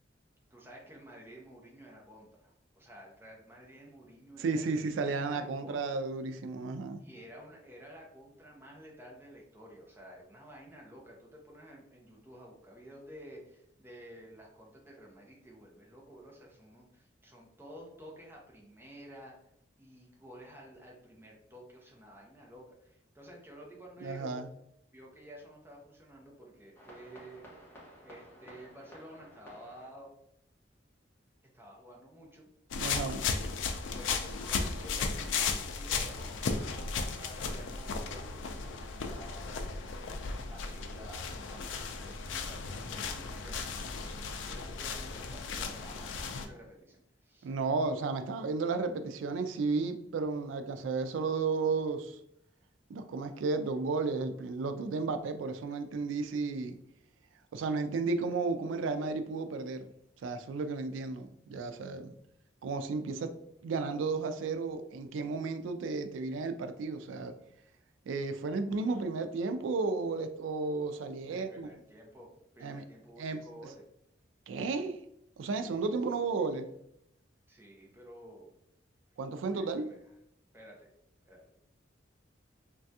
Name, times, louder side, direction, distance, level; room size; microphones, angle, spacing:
voice 1, 0.5-6.0 7.0-19.3 19.8-24.4 24.9-30.2 31.5-32.5 33.9-39.5 40.5-44.2 44.5-47.5 71.3-73.8 75.5-75.8 76.1-76.3 77.5-78.5 79.5-80.1 80.5-80.9 81.2-81.5, equal, 10° right, 0.6 m, -52 dB
voice 2, 4.4-7.0 24.0-24.5 32.8-33.2 47.4-52.2 52.9-56.8 57.5-59.9 60.2-62.1 62.6-63.3 63.6-67.3 68.1-71.7 72.6-72.8 73.2-73.4 74.5-75.0 75.4-76.7 79.2-79.9, right 4 dB, 85° right, 0.3 m, -33 dB
sound 1, 26.7-29.9, equal, 10° left, 0.9 m, -53 dB
sound 2, 32.7-46.4, left 4 dB, 80° left, 0.4 m, -35 dB
3.2 x 2.3 x 2.7 m
head